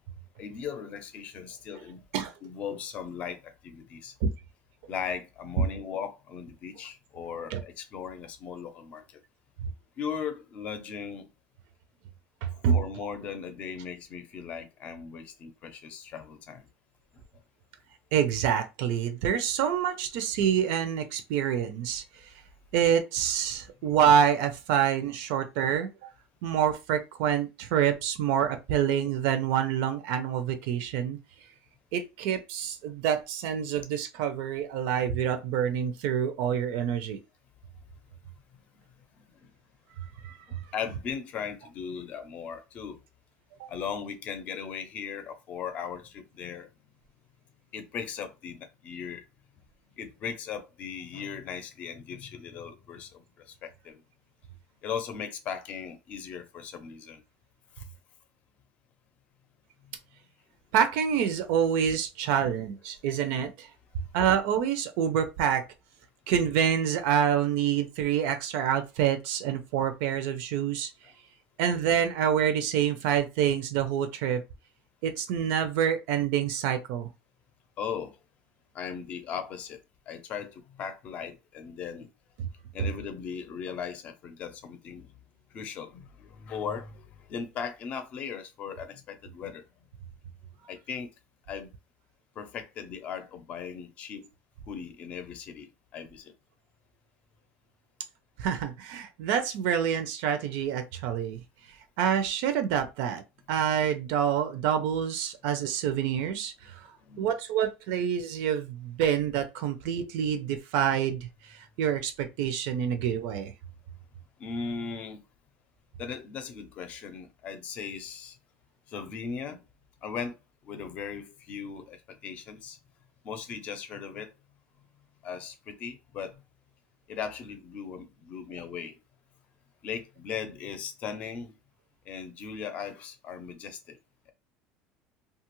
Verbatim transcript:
Ideal relaxation still in- involves some light activities like a morning walk along the beach or exploring a small local market. Pure lodging for more than a day makes me feel like I'm wasting precious travel time. Exactly. There's so much to see and experience. It's why I find shorter, more frequent trips more appealing than one long annual vacation. It keeps that sense of discovery alive without burning through all your energy. I've been trying to do that more too. A long weekend getaway here, a four-hour trip there. It breaks up the n- year. It breaks up the year nicely and gives you little bursts of perspective. It also makes packing easier for some reason. Packing is always challenge, isn't it? Uh, always overpack. Convince I'll need three extra outfits and four pairs of shoes, and then I wear the same five things the whole trip. It's never ending cycle. Oh, I'm the opposite. I try to pack light and then inevitably realize I forgot something crucial, or didn't pack enough layers for unexpected weather. I think I've perfected the art of buying cheap hoodie in every city I visit. That's brilliant strategy, actually. I should adapt that. I do- doubles as a souvenirs. What's what place you've been that completely defied your expectation in a good way? Mm, that, that's a good question. I'd say is Slovenia. I went with a very few expectations, mostly just heard of it as pretty, but it absolutely blew, blew me away. Lake Bled is stunning, and Julia Alps are majestic.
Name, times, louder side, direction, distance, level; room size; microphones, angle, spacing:
voice 1, 0.4-2.0 2.4-4.1 4.9-9.2 10.0-11.3 12.7-16.7 17.1-17.2 39.2-39.5 40.5-43.0 43.7-46.7 47.7-49.2 50.0-54.0 54.8-57.2 57.8-57.9 71.0-71.1 77.8-78.2 78.7-79.8 80.1-82.1 82.7-85.1 85.5-89.7 90.7-91.1 91.5-91.7 92.4-94.3 94.7-96.3 107.0-107.3 114.4-115.2 116.0-118.4 118.9-119.6 120.0-120.4 120.6-122.8 123.2-124.3 125.2-126.4 127.1-129.0 129.8-131.5 132.1-134.0, left 7 dB, 35° left, 0.5 m, -38 dB
voice 2, 12.4-12.8 18.1-22.3 22.7-25.9 26.4-31.2 31.9-37.2 40.2-40.6 43.6-43.7 60.7-63.7 64.1-65.6 66.3-70.9 71.6-74.4 75.0-77.1 82.4-82.5 82.8-82.9 98.4-101.4 102.0-103.2 103.5-106.9 107.2-113.5, right 9 dB, 70° right, 0.5 m, -27 dB
2.8 x 2.3 x 3.0 m
cardioid pair, 165°, 4 cm